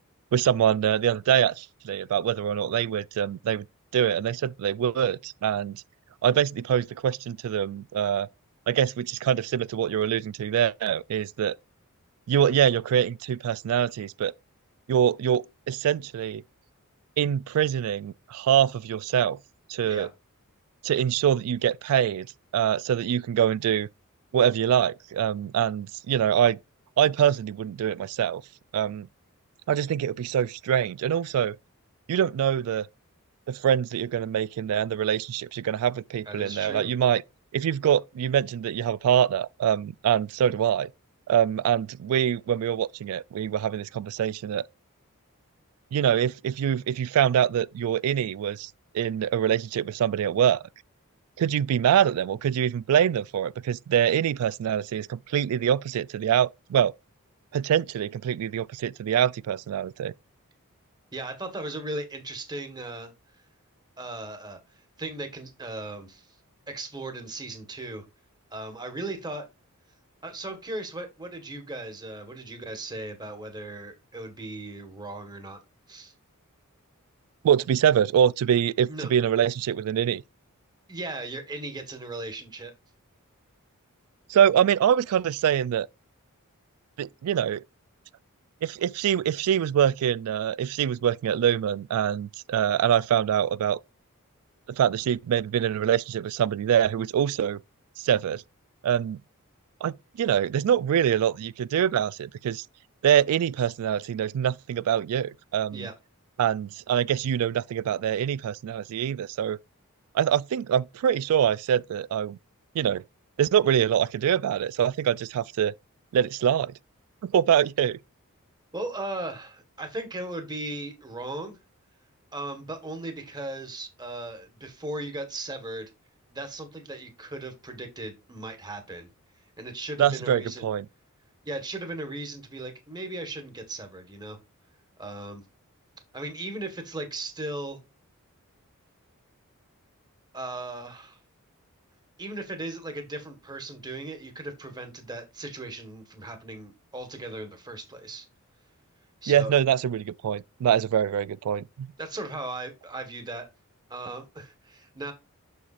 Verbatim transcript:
with someone uh, the other day actually about whether or not they would um, they would do it, and they said that they would. And I basically posed the question to them, uh, I guess, which is kind of similar to what you're alluding to there, is that you're yeah you're creating two personalities, but you're you're essentially imprisoning half of yourself to yeah. to ensure that you get paid, uh, so that you can go and do whatever you like. Um, and you know, I I personally wouldn't do it myself. Um, I just think it would be so strange, and also you don't know the the friends that you're going to make in there and the relationships you're going to have with people in there. True. Like you might, if you've got, you mentioned that you have a partner, um, and so do I. Um, and we, when we were watching it, we were having this conversation that, you know, if if you if you found out that your innie was in a relationship with somebody at work, could you be mad at them, or could you even blame them for it? Because their innie personality is completely the opposite to the out, well, potentially completely the opposite to the outie personality. Yeah, I thought that was a really interesting uh, uh, uh, thing they can uh, explored in season two. Um, I really thought. Uh, so I'm curious, what what did you guys uh, what did you guys say about whether it would be wrong or not? Well, to be severed, or to be if no. to be in a relationship with an innie. Yeah, your innie gets in a relationship. So I mean, I was kind of saying that, that you know, if if she if she was working uh, if she was working at Lumen and uh, and I found out about the fact that she'd maybe been in a relationship with somebody there who was also severed, um, I you know, there's not really a lot that you could do about it, because their innie personality knows nothing about you. Um, yeah. And, and I guess you know nothing about their innie personality either. So I, I think I'm pretty sure I said that I, you know, there's not really a lot I can do about it. So I think I just have to let it slide. What about you? Well, uh, I think it would be wrong, um, but only because uh, before you got severed, that's something that you could have predicted might happen, and it should. That's have been a very reason, good point. Yeah, it should have been a reason to be like, maybe I shouldn't get severed. You know. Um, I mean, even if it's like still, uh, even if it is like a different person doing it, you could have prevented that situation from happening altogether in the first place. So, yeah, no, that's a really good point. That is a very, very good point. That's sort of how I, I view that. Uh, now,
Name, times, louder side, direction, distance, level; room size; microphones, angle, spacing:
voice 1, 0.3-3.7 3.9-5.8 6.2-8.3 8.7-11.6 12.3-14.3 14.9-16.4 17.2-19.4 19.7-20.1 20.8-22.3 22.5-23.9 24.3-26.6 27.0-28.4 28.7-29.1 29.7-31.6 32.1-32.9 33.5-37.2 37.5-40.9 41.3-44.7 45.9-48.7 48.9-50.6 51.4-56.9 57.5-60.1 77.4-80.2 84.3-85.9 87.0-87.6 88.6-93.8 94.7-97.6 98.0-98.4 98.8-99.2 99.8-102.6 103.0-105.9 106.4-109.6 110.1-112.4 112.7-113.0 113.4-115.7 116.1-116.7 117.2-118.0 130.0-130.9 149.3-151.9, right 9 dB, 80° right, 0.3 m, -24 dB
voice 2, 36.2-36.9 61.1-63.1 64.0-64.6 65.0-66.3 66.7-68.0 68.5-69.4 70.2-75.6 75.9-76.1 78.9-79.1 80.9-82.7 105.7-105.9 118.7-121.6 122.3-125.9 126.3-129.1 129.6-130.7 131.4-134.4 135.0-135.4 136.1-137.8 140.3-141.2 142.2-148.3 149.2-149.5 152.0-153.5 153.9-155.1, right 2 dB, 20° right, 1.4 m, -37 dB
7.0 x 6.4 x 2.5 m
head